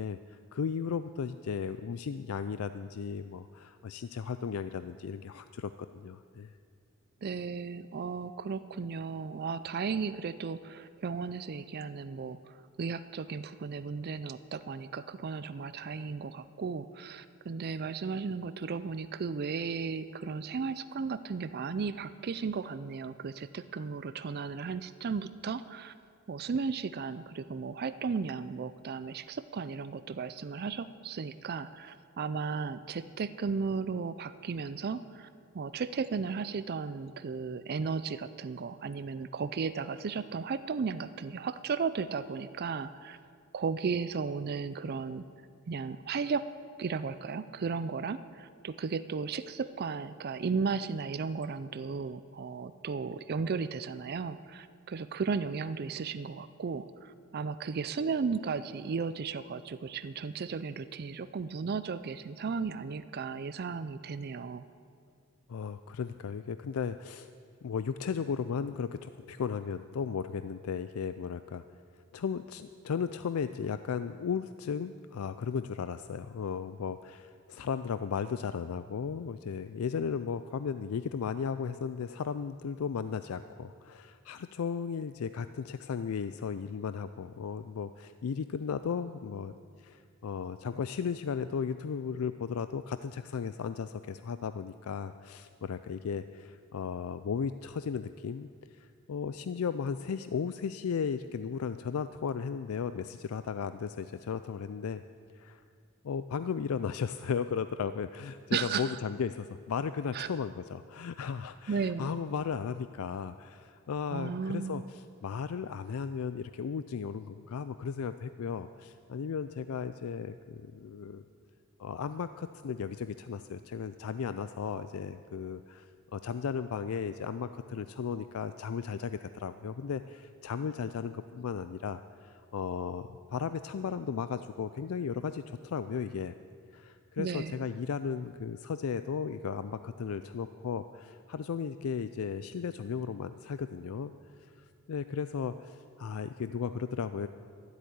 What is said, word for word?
그 이후로부터 이제 음식 양이라든지 뭐 어 신체 활동량이라든지 이런 게 확 줄었거든요. 네. 네. 어 그렇군요. 아 다행히 그래도 병원에서 얘기하는 뭐 의학적인 부분에 문제는 없다고 하니까 그거는 정말 다행인 것 같고, 근데 말씀하시는 거 들어보니 그 외에 그런 생활 습관 같은 게 많이 바뀌신 것 같네요. 그 재택근무로 전환을 한 시점부터 뭐 수면 시간 그리고 뭐 활동량 뭐 그다음에 식습관 이런 것도 말씀을 하셨으니까 아마 재택근무로 바뀌면서 어 출퇴근을 하시던 그 에너지 같은 거 아니면은 거기에다가 쓰셨던 활동량 같은 게 확 줄어들다 보니까 거기에서 오는 그런 그냥 활력이라고 할까요? 그런 거랑 또 그게 또 식습관 그러니까 입맛이나 이런 거랑도 어 또 연결이 되잖아요. 그래서 그런 영향도 있으신 것 같고 아마 그게 수면까지 이어지셔 가지고 지금 전체적인 루틴이 쪼끔 무너져 계신 상황이 아닐까 예상이 되네요. 어 그러니까요. 이게 근데 뭐 육체적으로만 그렇게 조금 피곤하면 또 모르겠는데 이게 뭐랄까 처음 저 저는 처음에 이제 약간 우울증 아 그런 건 줄 알았어요. 어 뭐 사람들하고 말도 잘 안 하고 이제 예전에는 뭐 가면 얘기도 많이 하고 했었는데 사람들도 만나지 않고 하루 종일 이제 같은 책상 위에서 일만 하고 어 뭐 일이 끝나도 뭐 어 잠깐 쉬는 시간에도 유튜브를 보더라도 같은 책상에서 앉아서 계속 하다 보니까 뭐랄까 이게 어 몸이 처지는 느낌? 어 심지어 뭐 한 세 시 오후 세 시에 이렇게 누구랑 전화 통화를 했는데요. 메시지로 하다가 안 돼서 이제 전화 통화를 했는데 어 "방금 일어나셨어요?" 그러더라고요. 제가 목이 잠겨 있어서 말을 그날 처음 한 거죠. 네. 아무 말을 안 하니까. 아 그래서 아. '말을 안 하면 이렇게 우울증이 오는 건가?' 뭐 그런 생각도 했고요. 아니면 제가 이제 그 어 암막 커튼을 여기저기 쳐 놨어요. 제가 잠이 안 와서 이제 그 어 잠자는 방에 이제 암막 커튼을 쳐 놓으니까 잠을 잘 자게 되더라고요. 근데 잠을 잘 자는 것뿐만 아니라 어 바람에 찬바람도 막아 주고 굉장히 여러 가지 좋더라고요 이게. 그래서 제가 네. 일하는 그 서재에도 이거 암막 커튼을 쳐 놓고 하루 종일 이렇게 이제 실내 조명으로만 살거든요. 네 그래서 아 이게 누가 그러더라고요.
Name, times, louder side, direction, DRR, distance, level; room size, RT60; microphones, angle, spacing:
voice 1, 0.0-6.5 65.5-67.3 67.6-71.6 72.1-89.5 89.8-98.5 98.7-105.0 105.4-105.6 106.0-121.2 121.8-136.3 136.7-144.1 144.6-147.3, left 6 dB, 90° left, 12 dB, 0.4 m, -35 dB
voice 2, 7.2-12.4 12.8-25.9 26.3-35.3 35.5-43.2 43.5-45.2 45.7-46.4 46.8-64.7 108.5-109.0 110.1-110.3 111.7-112.1 114.1-114.8 137.2-137.5, right 5 dB, 50° right, 14 dB, 0.4 m, -35 dB
13.0 x 8.1 x 9.3 m, 2.2 s
head